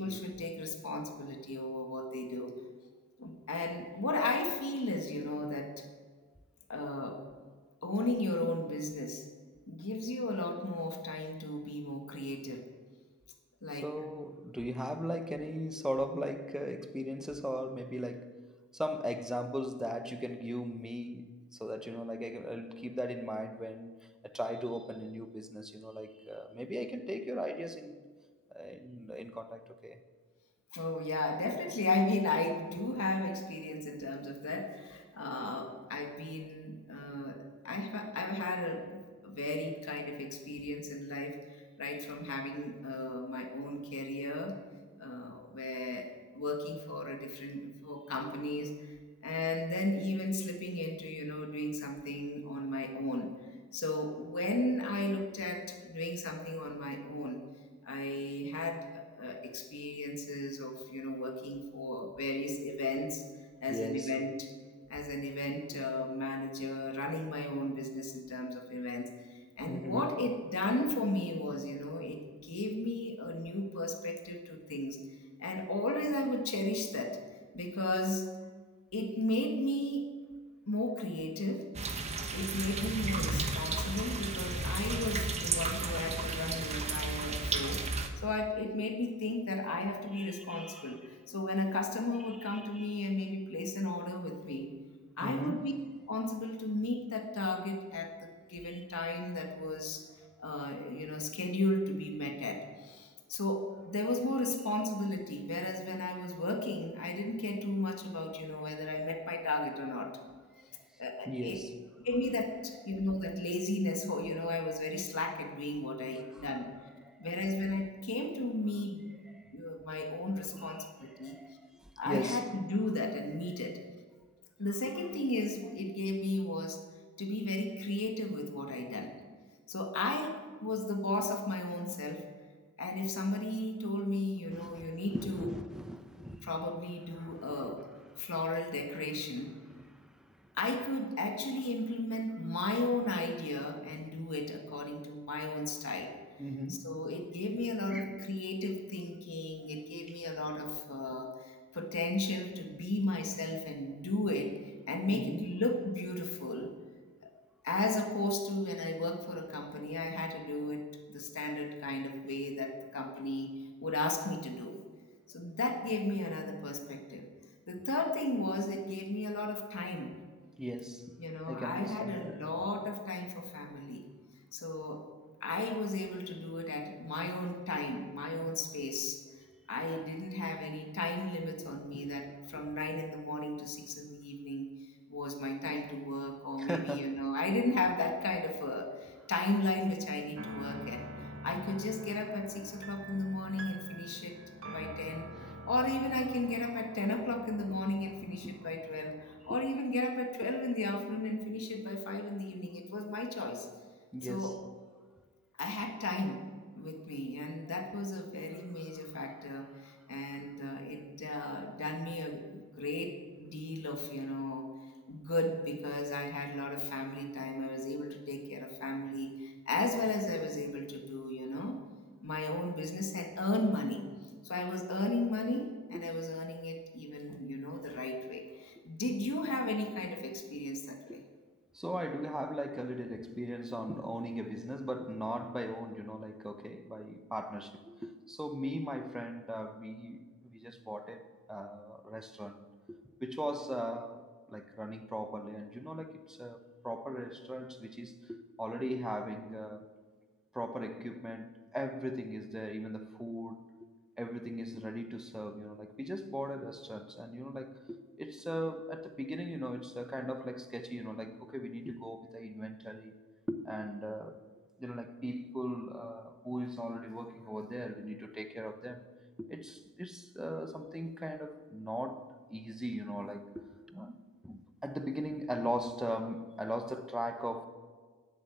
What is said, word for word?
should take responsibility over what they do. And what I feel is, you know, that uh, owning your own business gives you a lot more of time to be more creative. Like, So, do you have like any sort of like uh, experiences or maybe like some examples that you can give me so that you know like I can, I'll keep that in mind when I try to open a new business. You know, like uh, maybe I can take your ideas in uh, in in contact. Okay. oh, yeah, definitely. I mean, I do have experience in terms of that. Uh, I've been, uh, I've, I've had a varied kind of experience in life, right from having uh, my own career, uh, where working for a different for companies, and then even slipping into, you know, doing something on my own. So when I looked at doing something on my own, I had uh, experiences of, you know, working for various events as an Yes. event as an event uh, manager, running my own business in terms of events. And what Mm-hmm. it done for me was, you know, it gave me a new perspective to things, and always I would cherish that, because it made me more creative. It made me more responsible, because I was the one who had to run the entire show. So I, it made me think that I have to be responsible. So when a customer would come to me and maybe place an order with me, I would be Mm-hmm. responsible to meet that target at the given time that was, uh, you know, scheduled to be met at. So there was more responsibility. Whereas when I was working, I didn't care too much about, you know, whether I met my target or not. Uh, Yes. it gave me that, you know, that laziness, or, you know, I was very slack at doing what I done. Whereas when it came to me, uh, my own responsibility, I had Yes. to do that and meet it. The second thing is it gave me was to be very creative with what I done. So I was the boss of my own self. And if somebody told me, you know, you need to probably do a floral decoration, I could actually implement my own idea and do it according to my own style. So Mm-hmm. it gave me a lot of creative thinking. It gave me a lot of uh, potential to be myself and do it and make it look Mm-hmm. beautiful, as opposed to when I work for a company, I had to do it the standard kind of way that the company would ask me to do. So that gave me another perspective. The third thing was it gave me a lot of time. Yes. You know, I can I had understand a that. lot of time for family. So I was able to do it at my own time, my own space. I didn't have any time limits on me that from nine in the morning to six in the evening was my time to work, or maybe, you know, I didn't have that kind of a timeline which I need to work at. I could just get up at six o'clock in the morning and finish it by ten, or even I can get up at ten o'clock in the morning and finish it by twelve, or even get up at twelve in the afternoon and finish it by five in the evening. It was my choice. Yes. So I had time with me, and that was a very major factor. And uh, it uh, done me a great deal of, you know, good, because I had a lot of family time. I was able to take care of family, as well as I was able to do, you know, my own business and earn money. So I was earning money, and I was earning it even, you know, the right way. Did you have any kind of experience that way? So I do have like a little experience on owning a business, but not by own, you know, like okay, by partnership. So me, my friend, uh, we we just bought a uh, restaurant, which was uh, like running properly, and you know, like it's a proper restaurant which is already having uh, proper equipment. Everything is there, even the food, everything is ready to serve. You know, like we just bought a restaurant, and you know, like it's uh, at the beginning, you know, it's uh, kind of like sketchy, you know, like okay, we need to go with the inventory, and uh, you know, like people uh, who is already working over there, we need to take care of them. It's it's uh, something kind of not easy, you know, like uh, at the beginning i lost um, i lost the track of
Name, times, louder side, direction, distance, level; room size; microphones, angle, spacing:
voice 1, 0.0-2.5 3.2-5.9 6.7-7.2 7.8-9.3 9.7-12.6 13.6-13.9 30.7-44.6 45.0-48.9 49.2-53.3 53.7-57.4 57.8-63.2 63.6-64.5 64.9-75.0 75.4-77.2 77.5-78.3 78.9-80.1 80.7-81.7 82.3-94.7 95.2-95.7 96.1-100.0 100.4-110.1 111.0-111.6 112.0-116.7 117.2-119.1 119.5-121.4 122.0-123.8 124.6-126.8 127.2-129.2 129.7-130.3 130.6-132.2 132.8-135.5 136.4-137.8 138.2-139.6 140.5-146.1 146.7-156.7 157.2-157.3 157.6-163.5 163.8-164.8 165.3-167.3 167.7-170.1 171.2-174.0 174.5-175.0 175.4-179.2 179.7-184.7 185.1-194.4 194.7-195.3 195.6-203.7 204.3-204.5 205.6-206.4 206.7-214.7 215.1-221.8 222.2-224.0 224.4-231.2, left 2 dB, 70° left, 1.5 m, -35 dB
voice 2, 13.7-18.4 18.7-24.0 24.2-28.0 28.5-30.0 63.7-64.3 69.7-70.2 90.1-91.0 92.5-92.9 95.2-95.7 98.7-98.8 110.8-111.8 116.1-116.2 117.0-117.2 119.3-119.5 120.5-121.5 121.8-122.5 123.5-123.6 134.5-136.5 137.2-137.7 138.2-138.3 139.7-140.5 146.4-147.0 147.9-148.2 155.1-155.6 170.6-171.2 171.5-172.4 179.5-179.6 181.6-181.7 181.9-182.1 182.5-182.8 186.6-187.2 195.3-195.6 198.4-198.5 199.5-199.6 204.1-204.6 225.9-226.0 227.3-227.5 231.1-231.2 231.7-249.9 250.5-253.6 254.2-264.5 264.8-269.1 269.4-273.6 273.9-277.7, equal, 5° right, 0.7 m, -39 dB
sound 1, 81.7-88.1, right 3 dB, 30° right, 1.0 m, -34 dB
Upright Piano Dark Random, 190.4-199.6, equal, 65° right, 1.2 m, -47 dB
10.0 x 8.4 x 8.9 m
head